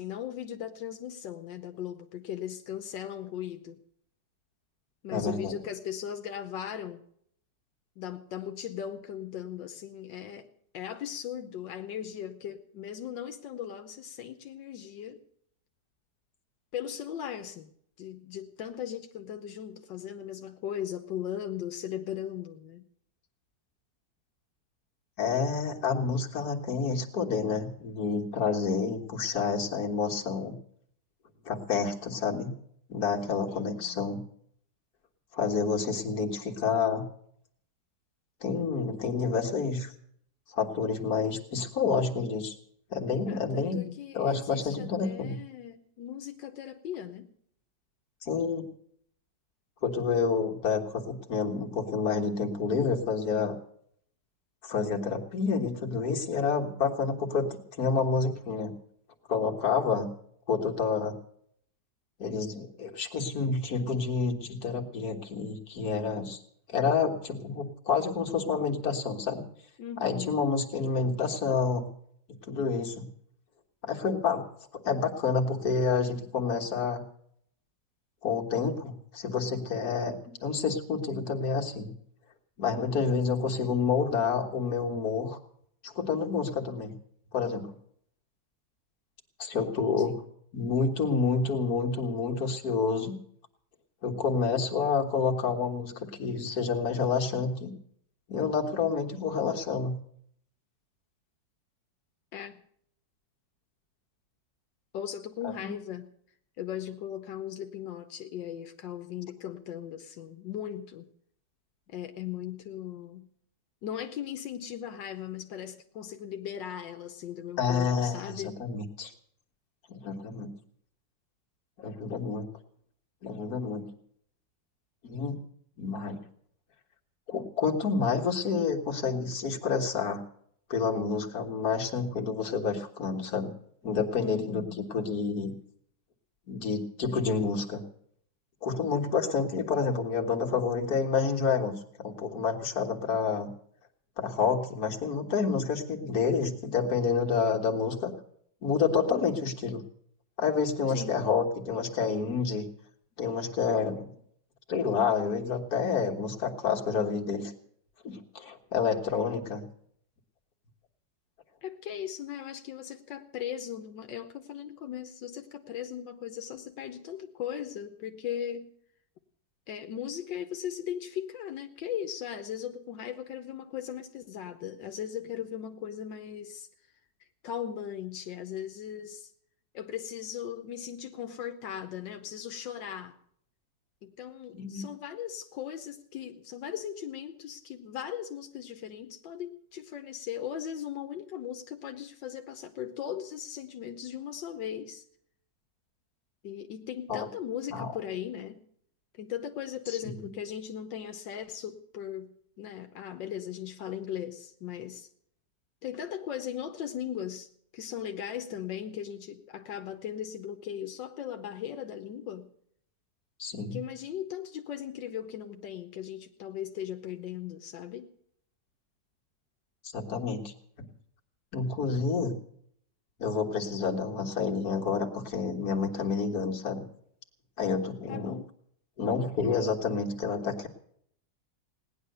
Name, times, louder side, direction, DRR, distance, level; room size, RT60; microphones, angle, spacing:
voice 1, 0.0-3.8 5.0-7.0 8.0-10.5 10.7-15.2 16.7-17.7 18.0-22.9 33.5-34.0 43.3-47.3 69.8-70.5 90.0-90.2 102.3-102.6 104.9-106.1 106.6-111.1 111.9-113.3 113.8-118.6 134.2-135.0 150.9-151.3 161.6-168.7 169.7-176.7 177.4-179.3 179.7-183.2 184.0-195.0 196.4-198.6 199.2-205.1 205.8-212.5 213.7-218.1 228.1-228.5, left 10 dB, 90° left, 6 dB, 1.6 m, -38 dB
voice 2, 5.1-5.6 25.2-30.6 31.5-32.5 32.9-34.2 35.3-37.1 38.4-39.9 40.5-42.6 42.9-45.4 48.2-48.7 49.8-53.6 54.6-58.7 59.3-60.1 60.5-61.1 62.2-66.4 66.7-69.4 70.0-71.9 72.5-73.1 73.8-74.5 74.8-77.0 78.2-81.9 82.6-85.4 85.8-86.9 87.3-87.7 89.4-90.2 90.5-93.1 94.0-97.7 98.3-100.0 105.6-105.7 117.6-119.1 119.9-120.5 121.8-122.5 123.2-123.9 125.0-125.4 125.8-126.2 127.3-130.2 130.7-133.5 133.8-134.6 134.9-135.5 136.5-137.8 138.6-143.5 144.2-148.1 148.6-149.8 150.4-152.7 153.2-154.1 154.7-157.5 158.0-159.6 184.5-184.9 197.1-197.3 197.7-197.9 199.9-200.0 213.4-213.8 219.9-220.5 221.5-222.3 223.2-226.9 227.6-228.4 229.0-230.7, left 5 dB, 60° left, 1 dB, 2.1 m, -29 dB
18.0 x 10.5 x 6.6 m, 0.67 s
omnidirectional pair, 1.9 m